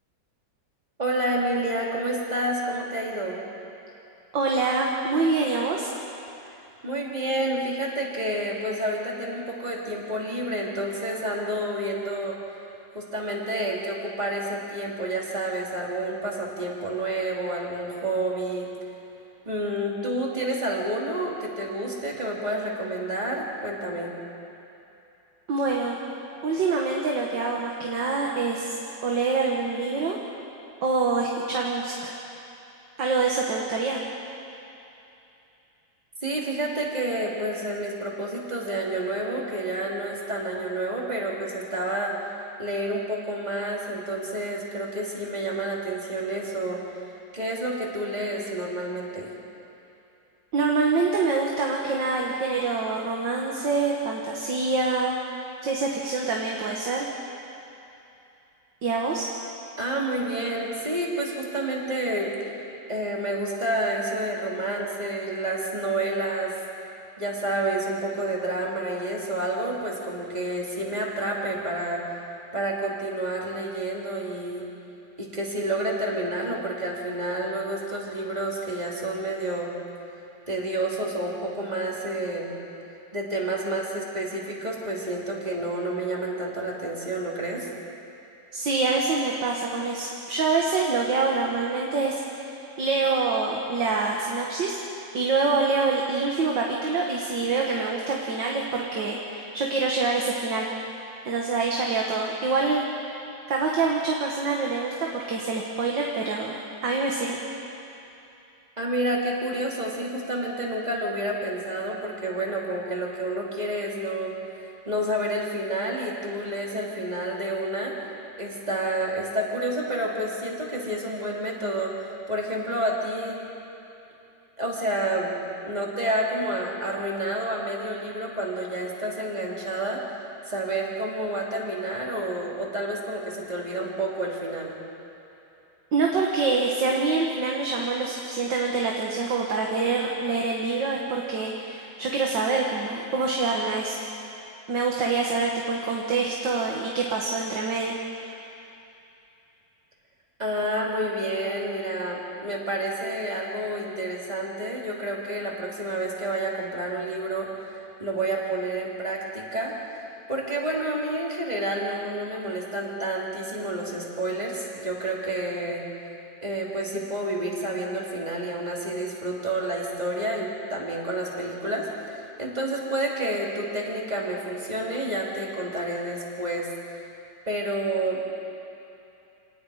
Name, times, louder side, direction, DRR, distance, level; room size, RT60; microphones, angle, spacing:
voice 1, 1.0-3.4 6.8-12.4 12.9-18.7 19.4-24.1 36.2-47.1 47.3-49.3 59.8-66.5 67.2-72.2 72.5-74.7 75.2-79.7 80.5-82.6 83.1-87.7 108.8-118.1 118.4-123.4 124.6-125.4 125.6-130.0 130.5-134.8 150.4-160.0 160.3-165.8 166.4-177.1 177.5-178.3, right 1 dB, 20° right, -3 dB, 2.9 m, -29 dB
voice 2, 4.3-5.9 25.5-26.0 26.4-30.2 30.8-32.1 33.0-34.0 50.5-55.2 55.6-57.1 58.8-59.3 88.5-92.1 92.4-94.7 95.1-100.7 101.3-102.8 103.5-107.4 135.9-144.0 144.7-147.9, right 4 dB, 65° right, -1 dB, 2.1 m, -25 dB
28.0 x 19.5 x 4.9 m, 2.8 s
omnidirectional pair, 2.2 m